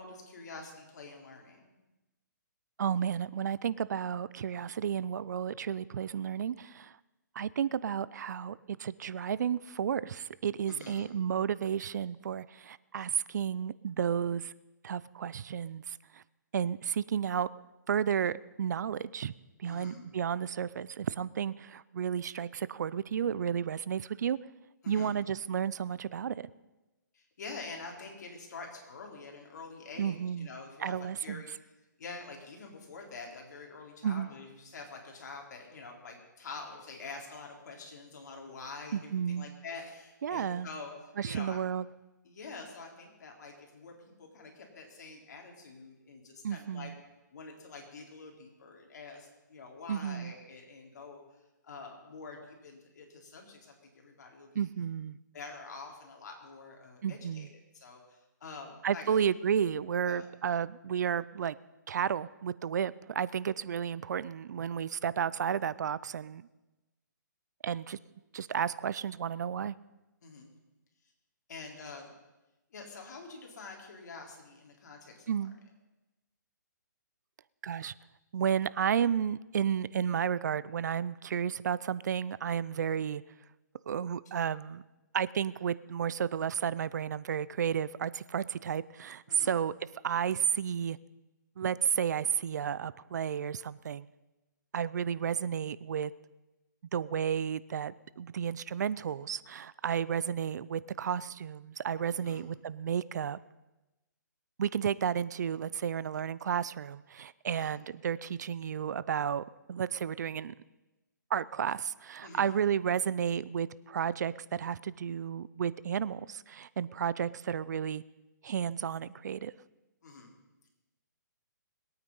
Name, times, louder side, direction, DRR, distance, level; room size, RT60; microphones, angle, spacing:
voice 1, 0.0-1.7 10.7-11.1 19.7-20.1 24.8-25.2 27.1-31.0 31.2-31.5 32.0-41.6 42.2-43.9 44.2-46.9 47.3-51.2 51.6-54.7 55.3-57.5 57.7-59.2 60.1-60.3 70.2-70.5 71.5-72.1 72.7-75.3 89.3-89.6 102.1-102.5 107.5-107.8 112.2-112.5 120.0-120.4, left 4 dB, 60° left, 1 dB, 3.7 m, -46 dB
voice 2, 2.8-6.9 7.4-14.5 14.8-16.2 16.5-17.5 17.9-19.3 19.6-24.4 24.9-26.5 30.0-30.5 30.8-31.4 34.0-34.3 38.9-39.5 40.2-40.7 41.2-41.8 46.4-46.9 49.9-50.3 54.5-55.2 57.0-57.5 58.8-61.6 61.9-66.5 67.6-68.0 68.3-69.8 75.3-75.5 77.6-77.9 78.3-83.2 83.9-84.8 85.1-89.7 90.0-91.0 91.6-94.1 94.7-96.1 96.9-103.4 104.6-110.5 111.3-118.0 118.4-119.5, right 8 dB, 60° right, 19 dB, 0.5 m, -32 dB
21.0 x 9.0 x 5.5 m, 1.0 s
hypercardioid pair, 160°, 10 cm